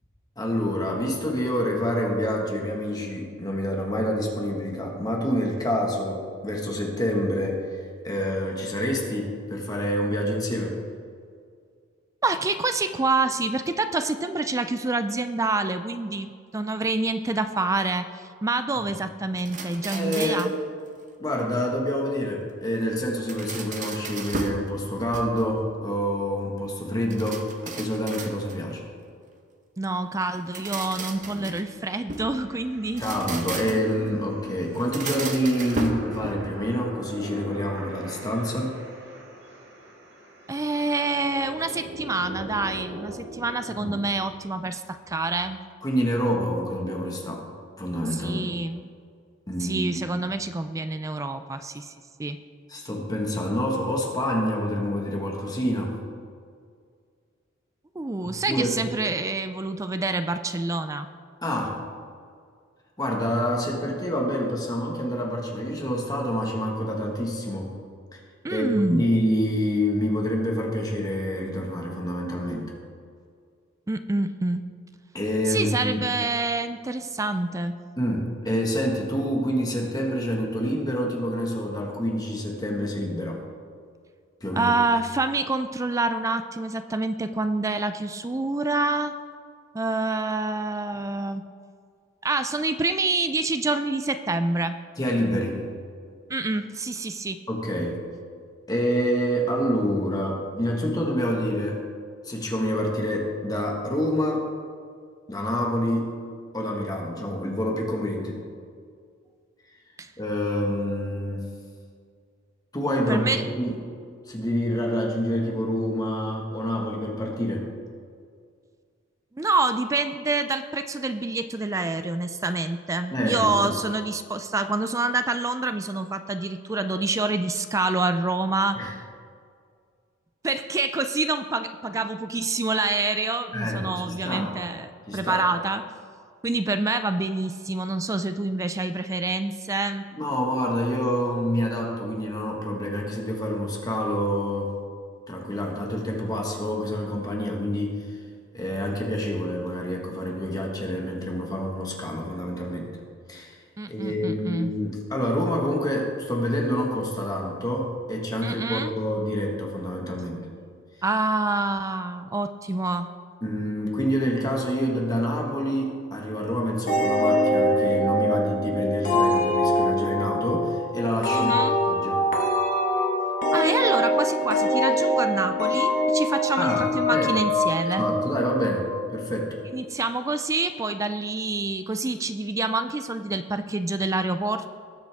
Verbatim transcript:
Allora, visto che io vorrei fare un viaggio, i miei amici non mi danno mai la disponibilità, ma tu nel caso, verso settembre, eh, ci saresti per fare un viaggio insieme? Ma che quasi quasi, perché tanto a settembre c'è la chiusura aziendale, quindi non avrei niente da fare. Ma dove esattamente? Hai già un'idea? Guarda, dobbiamo vedere, eh, nel senso se se vogliamo scegliere un posto caldo o un posto freddo, a te solitamente cosa piace? No, caldo, io non tollero il freddo, quindi Caldo, ehm, ok. Quanti giorni vuoi fare più o meno? Così ci regoliamo per la distanza. eh, una settimana, dai, una settimana secondo me è ottima per staccare. Quindi in Europa comunque dobbiamo restare, fondamentalmente. Sì, sì, Mm, secondo me ci conviene in Europa, sì, sì, sì. sto pensando, non lo so, o Spagna potremmo vedere qualcosina, Uh, sai che ho oppure... sempre eh, voluto vedere Barcellona? Ah, guarda, se per te va bene possiamo anche andare a Barcellona. Io ci sono stato ma ci manco da tantissimo e Mm, quindi mi potrebbe far piacere ritornare fondamentalmente. mm, mm, mm. Sì, Ehm, sarebbe interessante. mm, e senti, tu quindi settembre c'hai tutto libero, tipo che ne so, dal quindici settembre si libera, più o meno. Ah, fammi controllare un attimo esattamente quando è la chiusura. Eh, Ah, sono i primi dieci giorni di settembre. Ti hai liberi. Mm-mm, sì, sì, sì. Ok. E allora, innanzitutto dobbiamo dire se ci conviene partire da Roma, da Napoli o da Milano, diciamo il volo più conveniente. Ehm, Tu hai Per me, problemi se devi ra- raggiungere tipo Roma o Napoli per partire? no, dipende dal prezzo del biglietto dell'aereo, onestamente. Eh, Io esatto. sono disposta, quando sono andata a Londra mi sono fatta addirittura dodici ore di scalo a Roma. Perché così non pag- pagavo pochissimo l'aereo, mi Eh, sono ci sta, ovviamente ci sta. preparata, quindi per me va benissimo. Non so se tu invece hai preferenze. No, guarda, io mi adatto, quindi non ho problemi, anche se devo fare uno scalo tranquilla, tanto il tempo passa, proprio sono in compagnia, quindi è anche piacevole magari ecco, fare due chiacchiere mentre uno fa uno scalo fondamentalmente. Mm, mm, mm, Ehm, mm. allora, Roma comunque sto vedendo non costa tanto e c'è anche il Mm-mm. volo diretto fondamentalmente. Ah, ottimo. Mm, quindi io nel caso io da da Napoli arrivo a Roma penso con la macchina perché non mi va di, di prendere il treno, preferisco viaggiare in auto e la lascio nel Mhm. parcheggio. Ah, e allora quasi quasi ti raggiungo a Napoli e ci facciamo il tratto in Ah, macchina ecco, insieme. fatto, dai, va bene, perfetto. Iniziamo così, poi da lì così ci dividiamo anche i soldi del parcheggio dell'aeroporto.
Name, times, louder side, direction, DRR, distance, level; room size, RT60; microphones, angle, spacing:
voice 1, 0.4-10.8 19.9-20.5 21.2-28.9 31.2-31.5 33.0-38.8 43.7-43.9 45.8-47.4 47.8-48.5 49.5-50.2 52.7-56.0 58.2-58.8 61.4-61.8 63.0-67.7 68.1-72.7 75.1-76.0 78.0-83.4 84.4-84.7 95.0-95.7 97.5-98.0 98.7-101.8 102.2-104.5 105.3-106.2 106.5-108.4 110.2-111.4 112.7-113.8 114.3-117.7 123.1-123.7 128.8-128.9 133.5-134.5 135.1-135.4 140.1-144.7 145.3-148.2 148.5-152.9 153.3-153.6 153.9-160.4 163.4-171.5 171.9-172.2 176.6-177.4 177.8-179.6, equal, 20° left, 0 dB, 1.6 m, -27 dB
voice 2, 12.2-20.5 29.8-33.1 40.5-45.6 48.1-48.9 49.6-51.9 52.2-52.4 58.0-61.1 68.4-69.1 73.9-74.7 75.5-77.8 84.6-89.1 89.7-91.4 92.2-94.8 96.3-97.4 110.0-110.1 113.1-113.5 119.4-128.9 130.4-135.8 136.4-140.1 153.8-154.7 158.4-158.9 161.0-163.1 171.3-171.7 173.5-178.0 179.7-184.7, right 3 dB, 15° right, 10 dB, 0.4 m, -27 dB
sound 1, 19.4-20.6 23.0-24.7 25.0-25.6 27.1-28.7 30.3-32.3 32.9-34.0 34.7-36.6, right 3 dB, 40° right, 1.0 m, -34 dB
sound 2, 32.4-44.1, right 1 dB, 60° right, 2.3 m, -40 dB
sound 3, 166.9-179.3, left 1 dB, 40° left, 1.4 m, -24 dB
19.0 x 7.7 x 3.5 m, 2.1 s
head